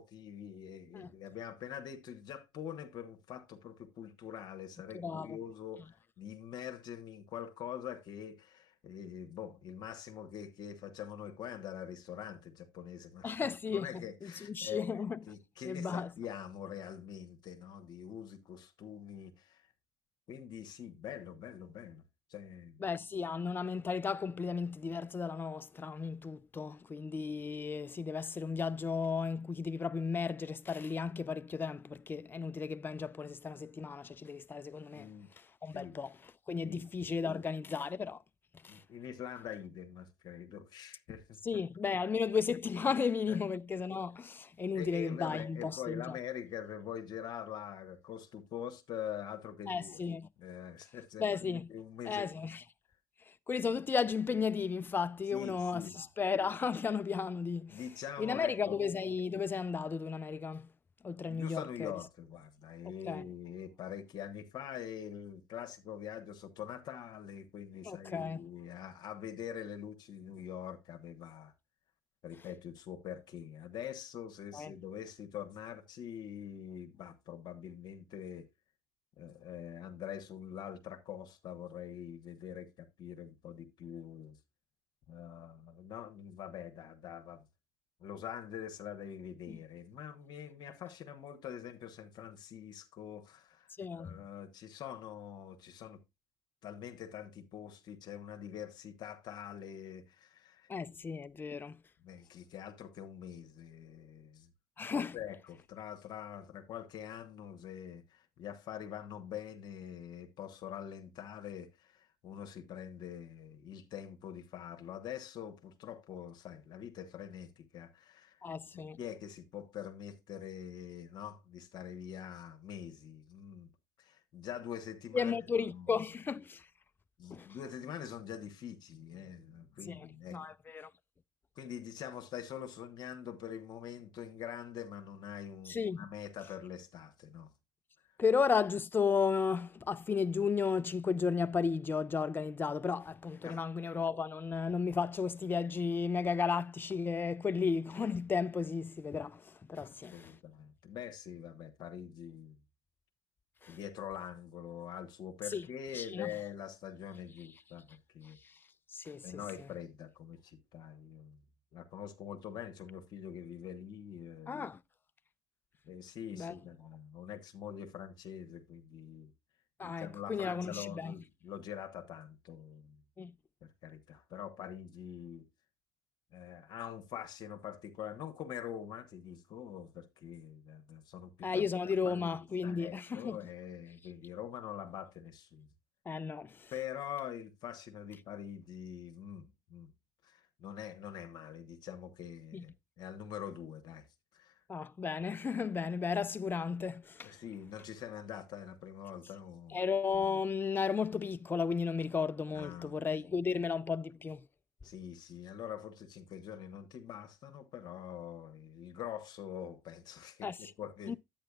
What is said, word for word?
motivi e, e abbiamo appena detto il Giappone per un fatto proprio culturale. Sarei bravo. curioso di immergermi in qualcosa che, eh, boh, il massimo che, che facciamo noi qua è andare al ristorante giapponese, ma Eh non sì, è che, il sushi eh, che- che e ne basta. sappiamo realmente, no? Di usi, costumi. Quindi sì, bello, bello, bello. Cioè, Beh, sì, hanno una mentalità completamente diversa dalla nostra in tutto, quindi sì, deve essere un viaggio in cui ti devi proprio immergere e stare lì anche parecchio tempo, perché è inutile che vai in Giappone se stai una settimana, cioè ci devi stare secondo me mm, un bel sì, po', quindi è sì. difficile da organizzare, però In Islanda idem, credo. sì, beh, almeno due settimane minimo, perché sennò è E, inutile e che vai in vabbè, un e posto poi del genere. l'America, se vuoi girarla cost to cost, eh, altro che Eh due. sì, Eh, se, se beh sì, vai un eh sì. mese. Quelli sono tutti viaggi impegnativi, infatti, che Sì, uno si sì. spera piano piano di... In Diciamo, America dove ecco. sei, dove sei andato tu in America? Oltre a New Giusto a New York? hai visto? York, guarda, Ok, e, e parecchi anni fa è il classico viaggio sotto Natale, quindi ok. sai, a, a vedere le luci di New York aveva, ripeto, il suo perché. Adesso, se, se Ok. dovessi tornarci, bah, probabilmente eh, eh, andrei sull'altra costa, vorrei vedere e capire un po' di più. Eh, no, vabbè, da, da- va- Los Angeles la devi vedere, ma mi, mi affascina molto, ad esempio, San Francisco. Sì, Eh, ci sono, ci sono talmente tanti posti, c'è una diversità tale, eh sì, è vero. beh, che, che altro che un mese. Forse ecco, tra, tra- tra qualche anno, se gli affari vanno bene e posso rallentare, uno si prende il tempo di farlo. Adesso purtroppo, sai, la vita è frenetica. Eh sì. Chi è che si può permettere, no, di stare via mesi? Mm. Già due Chi è settimane molto ricco. sono, due settimane sono già difficili, eh, Sì, quindi no, è ecco. vero. Quindi diciamo stai solo sognando per il momento in grande, ma non hai un- Sì, una meta per l'estate, no? per ora giusto a fine giugno, cinque giorni a Parigi ho già organizzato, però appunto Ah, rimango in Europa, non, non mi faccio questi viaggi mega galattici che quelli con il tempo sì, si vedrà, però sì. assolutamente. Beh, sì, vabbè, Parigi dietro l'angolo ha il suo Sì, perché ed vicino. è la stagione giusta, perché Sì, se sì, no è sì. fredda come città. Io la conosco molto bene, c'è un mio figlio che vive lì. eh, Ah, eh, sì, sì, bello. ho un'ex moglie francese, quindi Ah, diciamo ecco, la quindi la Francia conosci l'ho bene. l'ho girata tanto, Mm. per carità, però Parigi eh, ha un fascino particolare, non come Roma, ti dico, perché eh, sono più Eh, io sono di Roma, quindi... tradizionalista, ecco, e quindi Roma non la batte nessuno. Eh no. Però il fascino di Parigi mm, mm, non è, non è male, diciamo Mm. che è al numero due, dai. Ah, bene, bene, beh, rassicurante. Eh Sì, non ci sei mai andata, è la prima volta, no? Ero, mm, ero molto piccola, quindi non mi ricordo molto, Ah, vorrei godermela un po' di più. sì, sì, allora forse cinque giorni non ti bastano, però il grosso penso che, Eh che sì, puoi un, vedere.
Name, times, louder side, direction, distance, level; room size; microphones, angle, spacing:
voice 1, 0.0-15.0 15.3-19.7 20.3-22.0 22.3-22.8 34.9-35.3 35.7-36.0 36.6-37.4 38.7-41.6 43.3-43.4 44.7-50.0 50.4-52.4 55.3-56.0 57.7-58.8 61.3-71.5 72.2-78.5 79.2-84.4 85.1-87.4 88.0-96.0 96.6-100.7 102.0-104.5 104.9-118.4 118.7-123.7 124.0-125.3 125.7-126.0 127.2-130.4 131.6-137.5 143.4-143.6 149.8-152.5 153.7-158.4 159.2-161.4 161.7-164.7 165.8-169.3 169.8-173.0 173.6-175.5 176.3-185.7 186.7-189.9 190.2-192.7 193.0-194.1 194.3-194.6 197.2-199.8 202.5-203.2 204.8-211.2, left 9 dB, 65° left, 1.1 m, -45 dB
voice 2, 4.9-5.4 13.2-15.2 15.7-16.1 22.8-35.1 35.4-36.1 36.5-38.2 38.6-38.8 41.4-46.2 49.7-50.3 51.2-51.7 52.1-52.6 53.5-57.8 58.2-60.7 61.0-61.9 63.1-63.2 67.9-68.4 74.5-74.7 89.5-89.6 93.8-94.2 100.7-101.8 104.8-105.2 118.4-119.0 125.1-126.7 127.3-127.5 129.9-130.1 130.3-130.9 135.7-136.1 138.2-150.3 153.6-153.8 155.5-155.7 155.9-156.3 158.4-158.5 158.9-159.4 164.5-164.8 166.3-166.6 169.8-171.1 173.2-173.3 181.4-183.4 186.1-186.7 192.5-192.6 194.7-197.4 199.7-204.4 210.4-210.6 211.1-211.2, left 5 dB, 25° left, 0.4 m, -34 dB
10.0 x 8.8 x 2.3 m
supercardioid pair, 75°, 8 cm